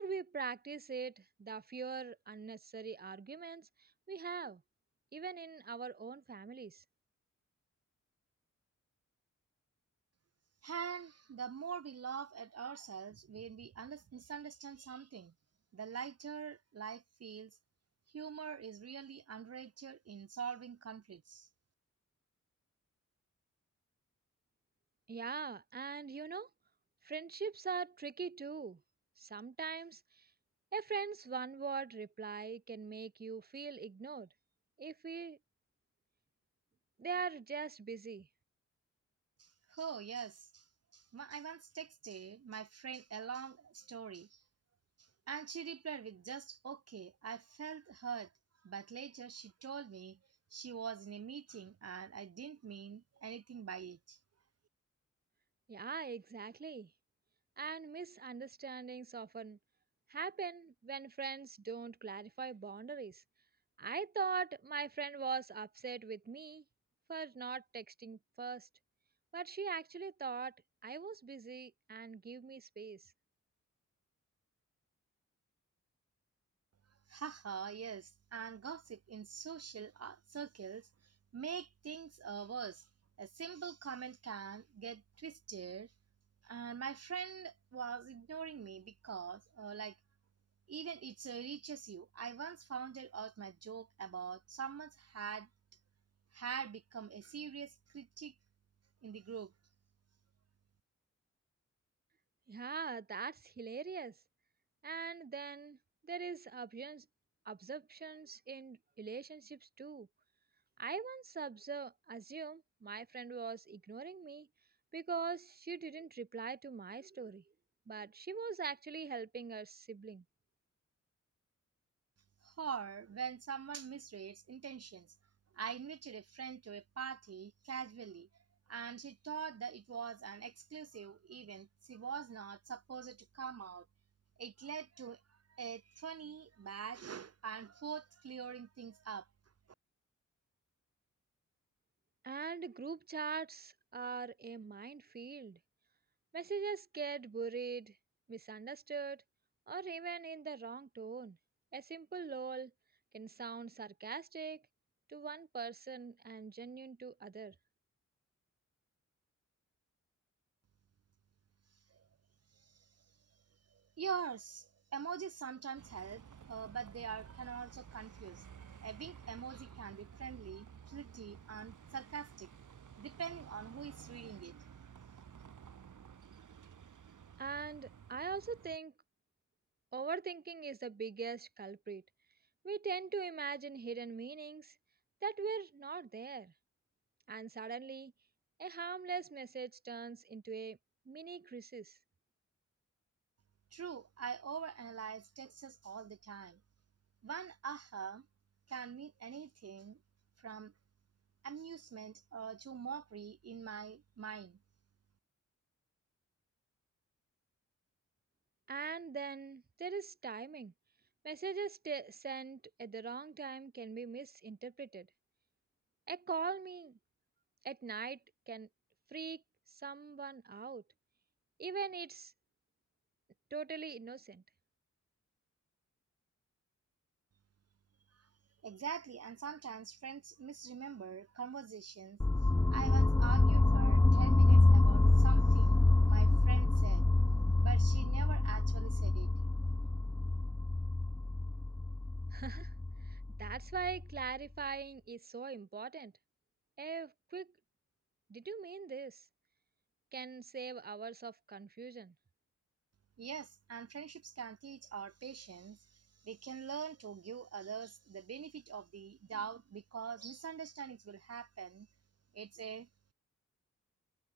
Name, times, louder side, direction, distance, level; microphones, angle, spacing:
voice 1, 0.0-4.6 5.1-6.8 25.1-26.5 27.0-28.8 29.2-30.3 30.7-34.3 34.8-35.4 37.0-38.3 55.7-56.9 57.6-59.6 60.1-63.2 63.8-66.6 67.1-68.7 69.3-70.6 70.8-73.0 102.5-104.1 104.8-105.8 106.0-107.0 107.4-110.1 110.8-114.5 114.9-117.4 117.9-120.2 142.2-145.6 146.3-148.0 148.3-149.2 149.7-151.4 151.7-152.7 153.1-154.6 155.1-157.5 177.4-178.9 179.9-182.0 182.6-184.7 185.2-186.5 187.3-188.1 188.6-190.8 191.1-192.0 208.7-210.7 211.2-215.1 216.1-217.0 217.6-218.2 218.5-218.7 219.1-219.4 219.7-220.8 221.6-222.3 223.5-224.4 242.3-242.7 243.0-246.1 246.8-247.5 248.3-249.2 250.1-252.1, right 5 dB, 30° right, 1.0 m, -42 dB
voice 2, 10.6-15.3 15.7-17.5 18.1-21.5 39.4-40.7 40.9-44.4 45.0-48.3 48.6-50.2 50.5-54.2 77.1-80.9 81.3-82.9 83.2-85.9 86.4-90.0 90.7-95.5 96.3-98.3 99.0-99.5 122.4-125.1 125.5-128.3 128.7-133.9 134.4-135.2 135.5-139.3 161.9-162.0 162.7-162.8 164.0-172.5 173.0-174.5 193.7-196.6 197.2-198.2 198.7-200.0 200.4-200.7 201.4-204.6 228.6-232.2 232.7-237.1 237.6-239.3 253.2-261.9 262.3-262.9, right 7 dB, 55° right, 1.0 m, -44 dB
Bus, 165.8-178.8, right 8 dB, 90° right, 5.5 m, -54 dB
sound 1, 232.2-244.1, left 2 dB, 10° left, 0.6 m, -27 dB
wide cardioid pair, 115°, 30 cm